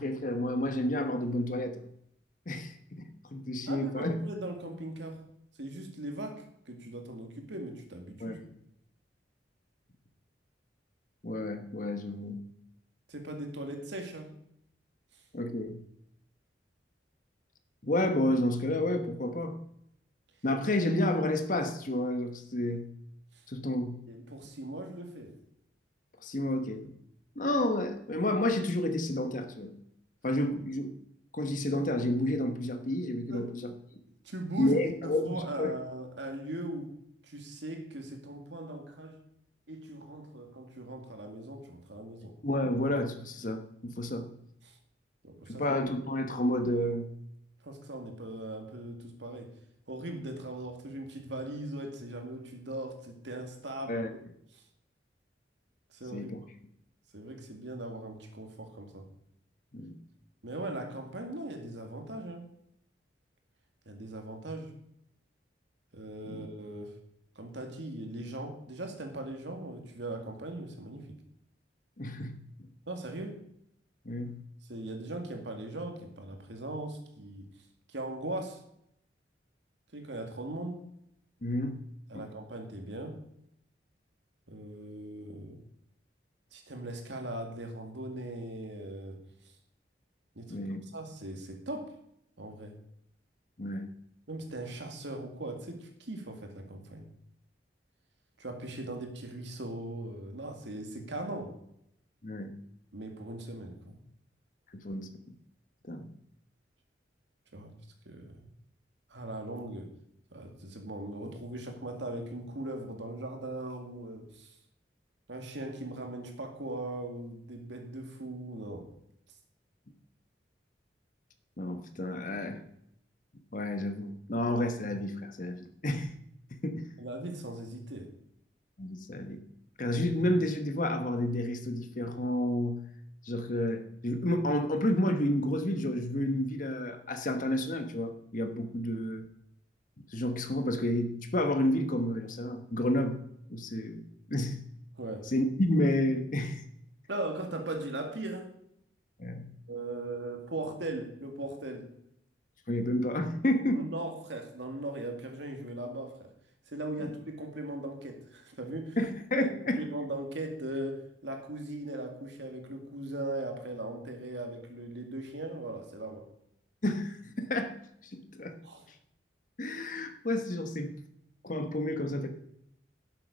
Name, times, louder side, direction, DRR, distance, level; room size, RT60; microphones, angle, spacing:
voice 1, 0.0-1.8 2.5-3.1 3.3-4.2 8.2-8.3 11.2-12.4 15.3-15.8 17.8-19.5 20.4-22.9 23.5-24.0 26.2-26.9 27.4-29.7 30.2-30.9 31.3-33.7 34.6-35.7 42.4-44.3 45.5-47.1 53.9-54.1 56.1-56.4 59.7-59.9 66.2-66.4 72.0-72.4 74.0-74.4 81.4-81.8 82.1-82.2 90.5-90.8 93.6-93.9 102.2-102.6 104.7-105.1 105.9-106.1 121.6-122.6 123.5-126.1 126.6-126.8 128.8-129.4 129.8-132.8 133.2-139.2 140.1-143.2 143.5-144.0 144.3-144.6 145.3-146.6 149.2-149.5 152.7-153.8 157.0-157.1 159.0-159.8 166.8-167.7 168.0-168.6 169.6-171.0 171.4-172.3, left 1 dB, 45° left, 8 dB, 1.2 m, -30 dB
voice 2, 3.5-5.2 5.6-8.4 13.1-14.3 24.1-25.3 33.3-33.5 34.2-37.0 37.3-39.2 39.7-42.3 44.6-44.8 45.2-45.6 47.6-49.5 49.9-54.0 54.5-54.6 55.9-56.3 57.1-59.1 60.4-62.5 63.9-64.7 65.9-67.0 67.4-71.2 72.9-73.5 74.7-77.5 77.9-78.6 79.9-80.9 82.1-83.2 84.5-85.6 86.5-89.2 90.4-90.6 90.9-91.9 92.4-92.8 94.3-97.1 98.4-101.5 102.9-104.0 107.5-107.7 108.1-108.5 109.1-109.9 110.3-114.5 115.3-118.9 127.0-128.1 144.9-145.3 147.1-148.5 149.7-151.9 153.7-156.3 156.7-159.0 159.3-159.5 159.8-166.3 168.6-168.9, right 1 dB, 80° right, 4 dB, 2.1 m, -39 dB
11.5 x 7.6 x 5.3 m, 0.74 s
head